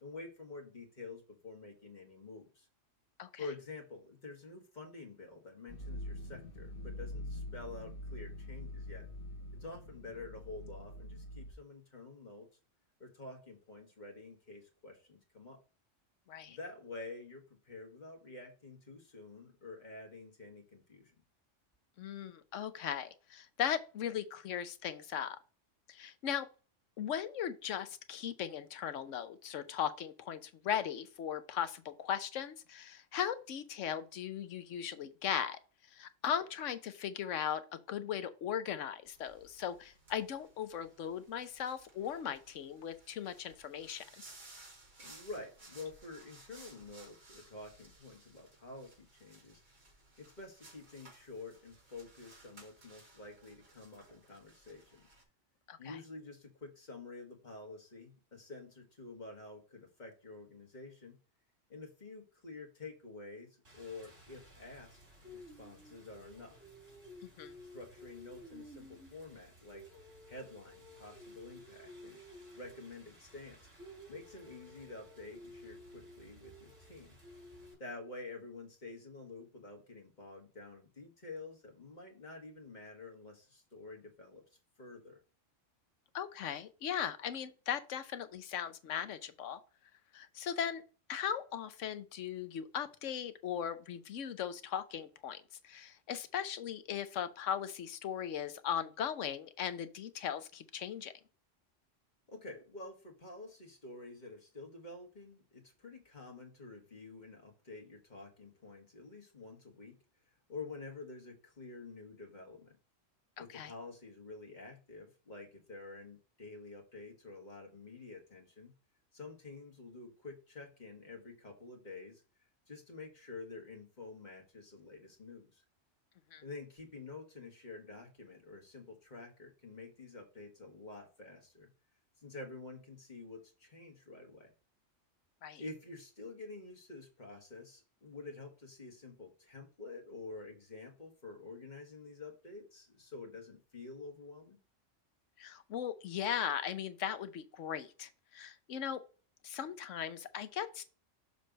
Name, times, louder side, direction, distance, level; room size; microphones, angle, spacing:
voice 1, 0.0-2.7 3.4-9.1 9.5-12.5 13.0-15.6 16.5-21.2 45.0-49.6 50.2-55.1 55.8-61.2 61.7-66.6 67.6-69.8 70.3-72.2 72.5-73.6 74.1-77.2 77.8-84.4 84.8-85.2 102.3-110.0 110.5-112.8 113.4-118.7 119.1-125.6 126.4-131.7 132.2-134.5 135.6-144.6, left 3 dB, 35° left, 1.8 m, -49 dB
sound 1, 5.7-11.5, left 1 dB, 60° left, 1.3 m, -44 dB
voice 2, 22.0-25.4 25.9-26.5 27.0-35.6 35.9-44.0 55.7-56.0 67.2-67.5 86.1-89.6 90.1-90.8 91.1-101.1 113.4-113.7 126.3-126.4 135.4-135.6 145.4-149.0 149.4-150.8, left 9 dB, 80° left, 1.1 m, -38 dB
sound 2, 39.0-55.2, right 2 dB, 40° right, 1.6 m, -59 dB
Rain, 63.6-77.7, left 1 dB, 80° right, 4.1 m, -54 dB
6.8 x 3.3 x 5.1 m
omnidirectional pair, 1.3 m